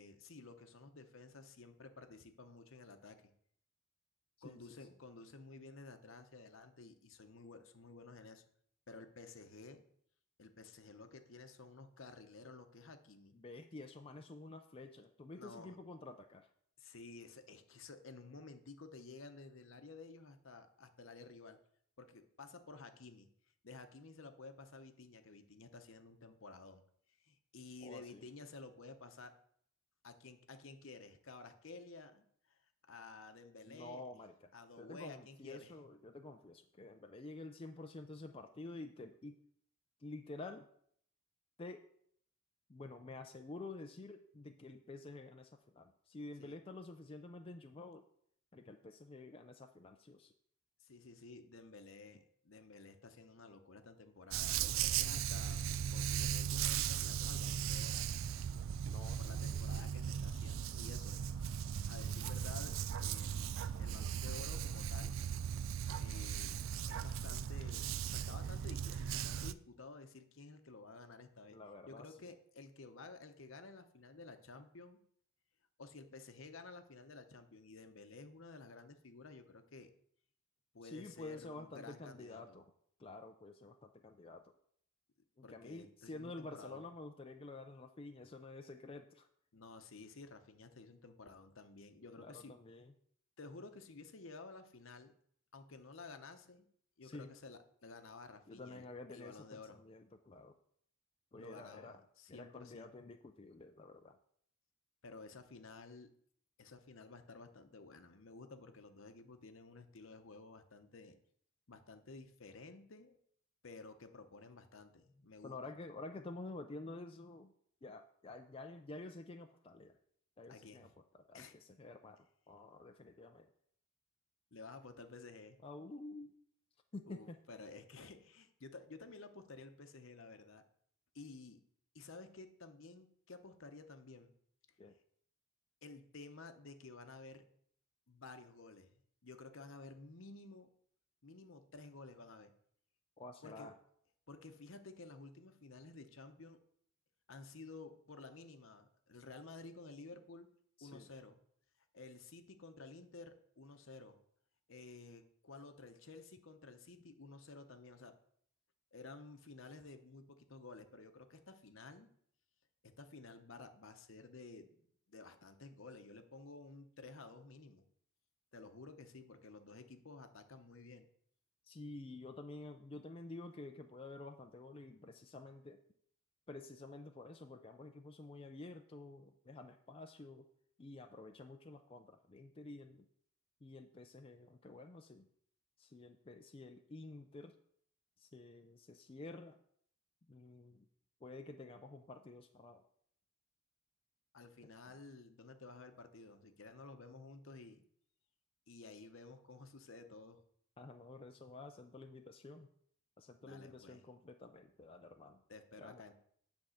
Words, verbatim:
Eh, sí, lo que son los defensas siempre participan mucho en el ataque. Sí, sí, Conducen, sí. conducen muy bien desde atrás hacia adelante y, y son muy buenos, son muy buenos en eso. Pero el P S G, el P S G lo que tiene son unos carrileros, lo que es Hakimi. Bestia, esos manes son una flecha. ¿Tú viste ese equipo No, contraatacar? sí, es, es que eso- en un momentico te llegan desde el área de ellos hasta, hasta el área rival. Porque pasa por Hakimi. De Hakimi se la puede pasar a Vitinha, que Vitinha está haciendo un temporadón. Y O de así. Vitinha se lo puede pasar a quien, a quien quieres. Kvaratskhelia, a No, Dembélé, marica, a yo te Doué, a quien quieres. confieso, yo te confieso que Dembélé llegue el cien por ciento a ese partido y, te, y literal te, bueno, me aseguro de decir de que el P S G gana esa final. Si Dembélé está Sí, lo suficientemente enchufado, marica, el P S G gana esa final sí o sí. sí, sí, sí. Dembélé, Dembélé está haciendo una locura esta temporada. Creo, creo que es hasta posiblemente uno de los candidatos al Balón de Oro por No, la temporada que se está haciendo. Y eso, a decir verdad, eh, el Balón de Oro como tal eh, es bastante, o sea, está bastante, dis- bastante disputado decir quién es el que lo va a ganar esta vez. la Yo verdad creo sí. que el que va, el que gane la final de la Champions, o si el P S G gana la final de la Champions y Dembélé es una de las grandes figuras, yo creo que puede Sí, puede ser ser un bastante gran candidato, candidato. Claro, puede ser bastante candidato. Aunque a porque mí, está haciendo haciendo un del Barcelona, me temporadón. gustaría que lo gane Rafinha, eso no es secreto. No, sí, sí, Rafinha se hizo un temporadón también. Yo creo que Claro, sí, también. te juro que si hubiese llegado a la final, aunque no la ganase, yo creo que se Sí, la, la ganaba yo Rafinha también el, había el tenido ese Balón de Oro. pensamiento, claro. Pues Lo era, ganaba era, era candidato cien por ciento. indiscutible, la verdad. Pero esa final, esa final va a estar bastante buena. A mí me gusta porque los dos equipos tienen un estilo de juego bastante, bastante diferente, pero que proponen bastante. Me Bueno, ahora que, gusta. ahora que estamos debatiendo eso, ya, ya, ya, ya yo sé quién apostarle ya. Ya yo ¿A sé quién quién? apostar. Al P S G, hermano. Oh, definitivamente. ¿Le vas a apostar al P S G? Au. Uh, pero es que yo, ta- yo también le apostaría al P S G, la verdad. Y, y ¿sabes qué? También, ¿qué apostaría también? Bien. El tema de que van a haber varios goles. Yo creo que van a haber mínimo, mínimo tres goles van a haber. O será. Porque, porque fíjate que las últimas finales de Champions han sido por la mínima. El Real Madrid con el Liverpool uno Sí. cero. El City contra el Inter uno cero. Eh, ¿cuál otra? El Chelsea contra el City uno cero también. O sea, eran finales de muy poquitos goles, pero yo creo que esta final, esta final va a, va a ser de, de bastantes goles. Yo le pongo un tres a dos mínimo. Te lo juro que sí, porque los dos equipos atacan muy bien. Sí, yo también, yo también digo que, que puede haber bastante goles y precisamente, precisamente por eso, porque ambos equipos son muy abiertos, dejan espacio y aprovechan mucho las contras, el Inter y el, y el P S G, aunque bueno, sí, si el, P- si el Inter se, se cierra, mm, puede que tengamos un partido cerrado. Al final, ¿dónde te vas a ver el partido? Si quieres, nos los vemos juntos y, y ahí vemos cómo sucede todo. Ah, no, por eso va, acepto la invitación, acepto la Dale, invitación pues, completamente, dale hermano, te espero acá veamos.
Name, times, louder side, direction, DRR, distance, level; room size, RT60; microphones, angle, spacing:
voice 1, 0.0-3.2 4.4-8.4 8.9-9.8 10.4-13.3 15.3-15.8 16.8-21.6 22.0-23.3 23.6-26.8 27.2-29.3 30.0-32.6 32.9-34.0 34.5-35.7 46.4-46.6 50.8-55.6 55.9-58.0 59.2-61.2 61.9-65.1 66.0-66.6 66.9-71.6 71.9-75.0 75.8-79.9 80.7-82.6 85.4-86.9 89.5-92.5 93.4-95.1 95.5-96.7 97.0-99.8 101.3-102.9 105.0-106.1 106.6-111.1 111.7-113.2 113.6-115.6 120.5-120.9 121.3-121.6 124.5-125.6 127.0-130.6 131.1-131.6 131.9-134.3 135.8-137.4 138.1-139.0 139.2-140.7 141.2-142.5 143.4-143.7 144.3-146.6 147.3-150.5 150.8-151.4 151.9-154.2 154.7-158.1 158.9-162.1 162.8-167.8 168.5-171.1 194.3-197.8 198.7-200.4 203.4-204.0 205.5-206.1, left 3 dB, 70° left, 8 dB, 0.8 m, -53 dB
voice 2, 4.4-4.8 13.3-16.5 27.8-28.2 33.7-34.3 34.8-39.3 40.0-40.7 41.6-41.9 42.7-48.0 48.5-50.3 58.9-59.6 71.5-72.1 80.8-82.6 83.0-84.5 85.4-89.3 92.2-92.9 97.0-97.3 98.5-100.6 101.3-102.0 102.3-104.2 115.4-117.5 117.8-120.0 120.4-120.9 121.1-123.5 125.6-126.3 126.9-127.4 134.8-134.9 143.2-143.7 150.8-151.1 171.7-175.8 176.5-180.5 180.8-183.1 183.6-185.3 185.8-187.5 188.2-189.6 190.3-190.9 191.2-192.8 200.8-202.7 203.2-205.4 205.8-206.0, left 2 dB, 25° left, 5 dB, 0.4 m, -50 dB
Dog, 54.3-69.5, right 9 dB, 65° right, 0.3 m, -38 dB
10.0 x 3.5 x 6.4 m, 0.65 s
head